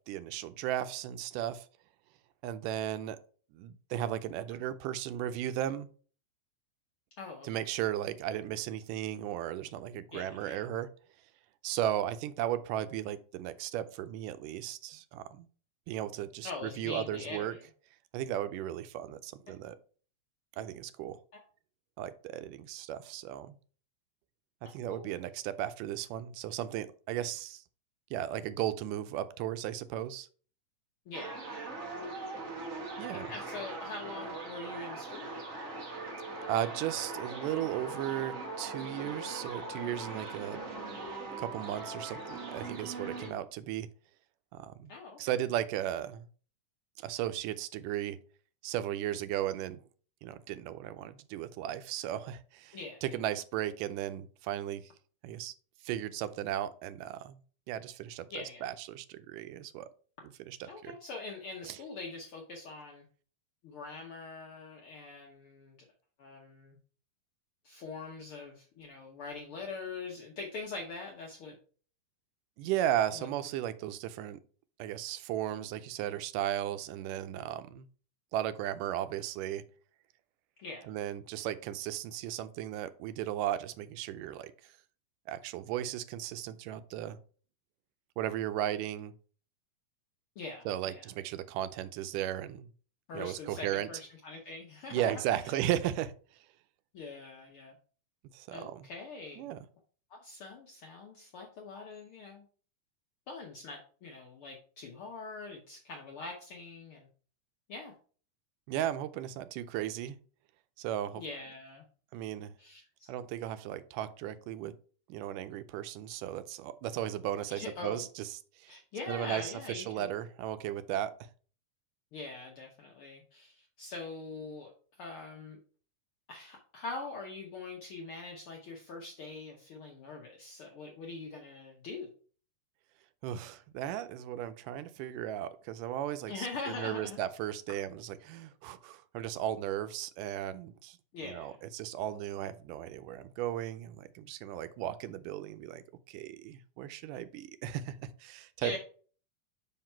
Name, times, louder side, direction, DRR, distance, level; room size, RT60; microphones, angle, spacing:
voice 1, 0.1-1.7 2.4-3.2 3.5-5.9 7.4-10.9 11.6-15.5 15.9-17.5 18.1-19.8 20.6-21.2 22.0-23.6 24.7-27.6 28.1-30.3 33.0-33.3 36.3-40.6 41.4-43.9 44.5-44.9 45.2-46.3 47.0-48.2 48.6-49.8 50.2-54.9 55.2-55.5 55.8-57.4 57.7-59.9 60.2-60.9 61.6-61.8 72.6-74.4 74.8-77.9 78.3-79.6 80.9-84.7 85.3-87.2 88.2-89.1 90.7-92.7 93.1-93.9 94.9-96.1 98.3-98.9 99.4-99.6 108.7-110.2 110.8-111.2 112.1-112.5 113.1-114.7 115.1-118.7 119.1-121.1 133.2-136.5 136.8-141.0 141.2-148.8, right 12 dB, 85° right, 12 dB, 2.1 m, -36 dB
voice 2, 7.2-7.6 10.1-10.6 16.4-17.6 21.3-21.4 24.9-25.1 31.1-32.6 32.9-35.3 44.9-45.2 52.7-53.1 58.3-58.6 60.6-63.0 63.6-65.8 66.2-66.8 67.6-71.6 73.1-73.3 80.6-80.9 90.3-91.0 93.1-95.5 96.9-97.8 98.5-99.5 100.1-102.4 103.3-107.1 107.7-107.9 111.1-111.8 112.6-113.1 117.5-118.1 118.7-120.1 122.1-124.7 125.0-125.6 126.3-132.1 136.3-137.2 141.1-141.6 148.6-148.8, left 3 dB, 65° left, 0 dB, 1.3 m, -43 dB
sound 1, 31.1-43.3, right 3 dB, 50° right, 0.9 m, -41 dB
5.8 x 5.1 x 4.4 m, 0.41 s
omnidirectional pair, 3.7 m